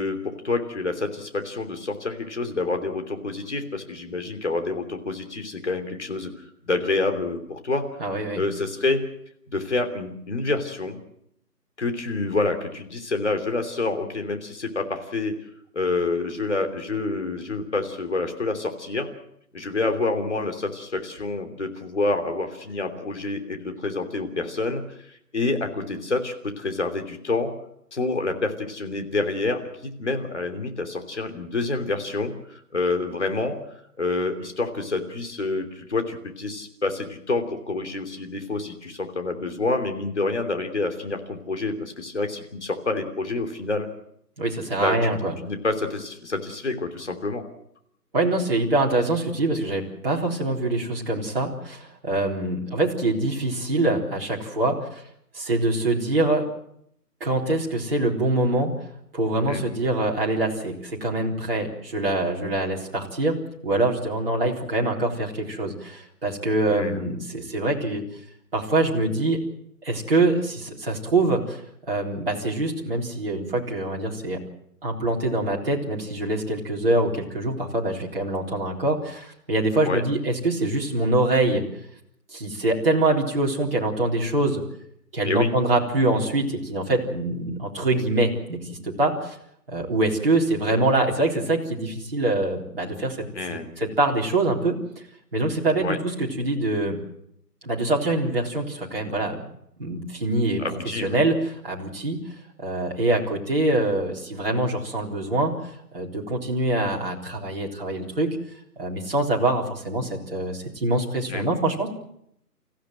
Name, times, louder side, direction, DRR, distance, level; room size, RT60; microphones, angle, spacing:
voice 1, 0.0-6.3 6.7-7.8 8.3-9.0 9.5-11.0 11.8-15.3 15.7-19.1 19.5-25.0 25.3-27.5 27.9-33.6 34.0-43.9 44.7-45.2 45.4-47.4 59.5-59.6 66.7-67.1 79.8-80.0 85.2-85.5 93.3-93.7 95.8-96.0 100.6-101.2 111.3-111.5, left 3 dB, 45° left, 5 dB, 3.2 m, -27 dB
voice 2, 8.0-8.4 44.4-45.3 48.1-55.0 55.3-56.4 57.2-58.7 59.1-63.4 63.6-68.0 68.5-69.4 69.8-71.6 71.9-74.4 74.8-81.6 82.3-84.6 85.1-89.4 89.7-94.8 95.3-97.0 97.6-99.4 99.8-100.6 101.0-102.2 102.6-108.4 108.8-111.9, right 2 dB, 35° right, -3 dB, 3.8 m, -24 dB
29.0 x 15.5 x 7.8 m, 0.74 s
figure-of-eight pair, 170°, 49 cm